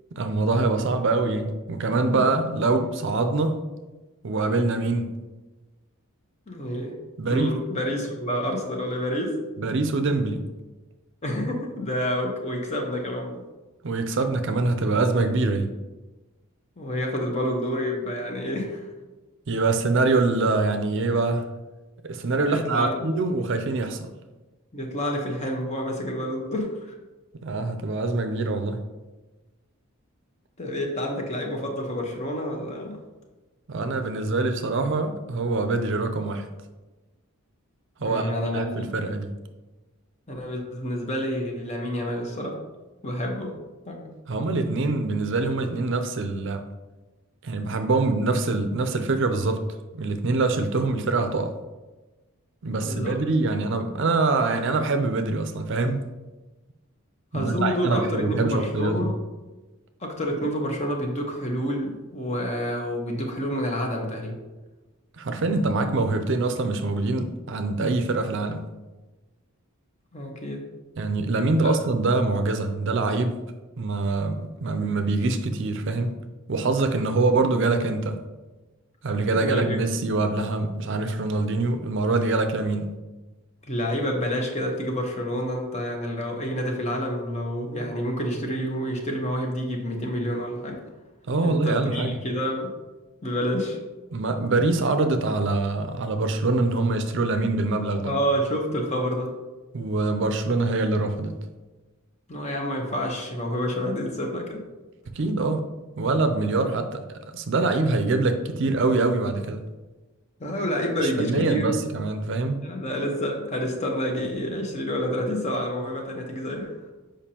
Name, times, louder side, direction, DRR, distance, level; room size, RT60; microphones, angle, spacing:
voice 1, 0.1-3.6 4.2-5.1 7.2-7.5 9.6-10.4 13.8-15.7 19.5-21.5 22.0-24.1 27.3-28.8 33.7-36.5 38.0-39.3 44.3-46.7 47.4-49.6 49.9-51.5 52.6-56.0 57.3-59.1 65.2-68.6 71.0-73.4 73.8-76.1 76.5-78.2 79.0-82.9 91.2-92.1 94.1-98.1 99.7-101.3 105.2-105.6 106.0-107.0 107.3-109.6 111.0-112.6, right 3 dB, 60° right, 7 dB, 0.5 m, -24 dB
voice 2, 6.5-6.9 7.3-9.4 11.2-13.4 16.8-18.9 22.5-23.1 24.7-26.9 30.6-33.0 38.0-38.9 40.3-42.6 43.0-43.6 43.8-44.1 52.6-53.2 57.3-59.2 60.0-64.4 70.1-70.7 71.6-71.7 79.3-79.8 83.6-90.8 91.4-92.7 93.2-93.8 98.1-99.3 102.3-104.6 107.5-107.7 110.4-111.7 112.6-116.8, equal, 30° left, 1 dB, 1.0 m, -28 dB
7.0 x 5.1 x 2.9 m, 1.2 s
head